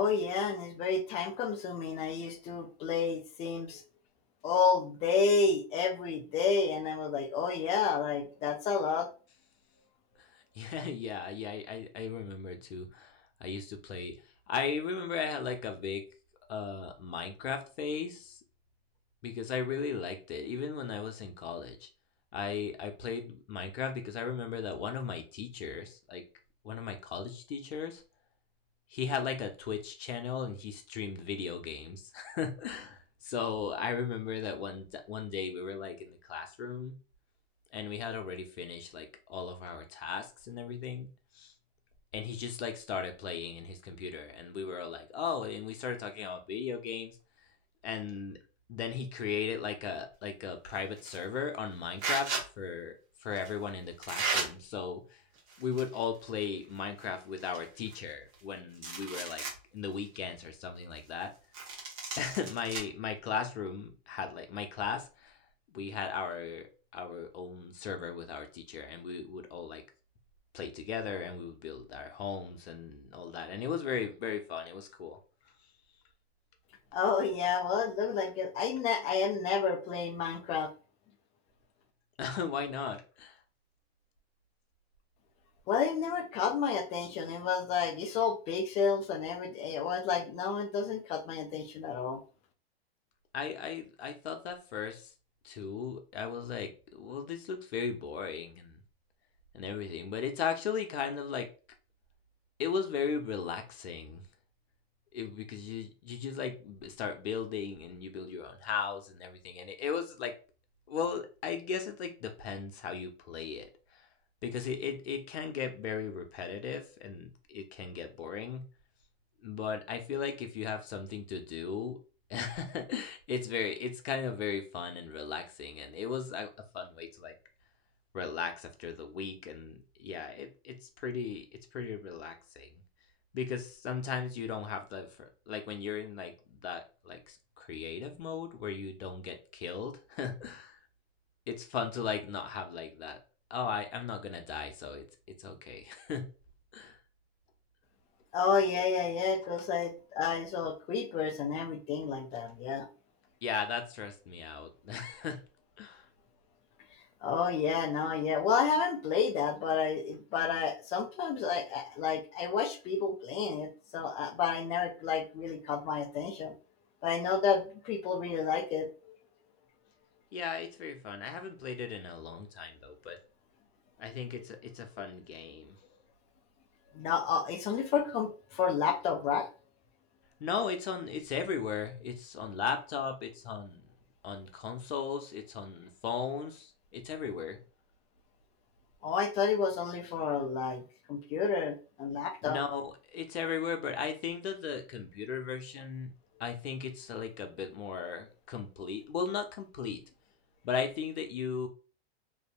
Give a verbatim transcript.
Oh yeah, and it's very time consuming. I used to play Sims all day, every day, and I was like, oh yeah, like that's a lot. Yeah, yeah, yeah. I, I I remember too. I used to play. I remember I had like a big uh Minecraft phase because I really liked it. Even when I was in college, I I played Minecraft because I remember that one of my teachers, like one of my college teachers, he had like a Twitch channel and he streamed video games. So I remember that one one day we were like in the classroom and we had already finished like all of our tasks and everything, and he just like started playing in his computer and we were all like, oh, and we started talking about video games, and then he created like a like a private server on Minecraft for for everyone in the classroom. So we would all play Minecraft with our teacher when we were like in the weekends or something like that. my my classroom had like my class, we had our our own server with our teacher, and we would all like play together and we would build our homes and all that, and it was very very fun. It was cool. Oh yeah, well it looks like it. I ne- I have never played Minecraft. Why not? Well, it never caught my attention. It was like it's all pixels and everything. It was like no, it doesn't cut my attention at all. I I I thought that first too. I was like, well, this looks very boring and and everything, but it's actually kind of like it was very relaxing. It, because you you just like start building and you build your own house and everything, and it, it was like, well, I guess it like depends how you play it, because it, it, it can get very repetitive and it can get boring, but I feel like if you have something to do, it's very it's kind of very fun and relaxing, and it was a, a fun way to like relax after the week. And yeah, it, it's pretty it's pretty relaxing because sometimes you don't have the fr- like when you're in like that like creative mode where you don't get killed. It's fun to like not have like that, oh, I, I'm not gonna die, so it's it's okay. Oh yeah, yeah, yeah. Because I I saw creepers and everything like that. Yeah. Yeah, that stressed me out. Oh yeah, no, yeah. Well, I haven't played that, but I but I sometimes I, I like I watch people playing it. So, uh, but I never like really caught my attention. But I know that people really like it. Yeah, it's very fun. I haven't played it in a long time though, but I think it's a, it's a fun game. No, uh, it's only for com- for laptop, right? No, it's on it's everywhere. It's on laptop, it's on on consoles, it's on phones, it's everywhere. Oh, I thought it was only for like computer and laptop. No, it's everywhere, but I think that the computer version, I think it's uh, like a bit more complete. Well, not complete, but I think that you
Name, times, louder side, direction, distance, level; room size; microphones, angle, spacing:
voice 1, 0.0-3.8 4.4-9.1 76.9-80.7 85.7-92.2 148.3-152.9 157.2-166.6 167.0-169.2 176.9-179.5 189.0-190.8 191.1-192.6, left 6 dB, 20° left, 0.3 m, -30 dB
voice 2, 10.2-16.0 16.5-18.4 19.2-21.9 22.3-26.2 26.6-28.0 28.9-37.0 37.7-41.1 41.3-41.5 42.1-47.2 47.8-48.4 48.7-52.3 52.6-55.2 55.6-59.4 59.7-61.3 62.2-65.4 65.7-69.8 70.5-75.2 82.2-83.4 93.3-95.1 95.4-98.8 99.5-101.5 102.6-104.2 105.1-110.3 110.9-114.1 114.4-118.6 119.4-122.0 122.3-127.3 128.1-131.5 131.7-132.8 133.3-140.8 141.5-143.2 143.5-145.1 145.4-146.3 146.7-147.0 153.4-155.4 155.8-156.1 170.3-173.2 174.0-175.8 180.4-183.9 184.2-187.6 192.4-196.1 196.4-200.0 200.6-201.7, left 7 dB, 75° left, 0.7 m, -37 dB
sound 1, 51.0-51.2 52.0-52.4 53.4-53.5 54.0-54.5 55.4-56.0 56.3-56.4 57.0-57.1 57.4-58.4 58.7-59.6 60.1-60.2 61.5-62.8, right 4 dB, 50° right, 1.1 m, -35 dB
2.8 x 2.5 x 2.3 m
hypercardioid pair, 125°, 32 cm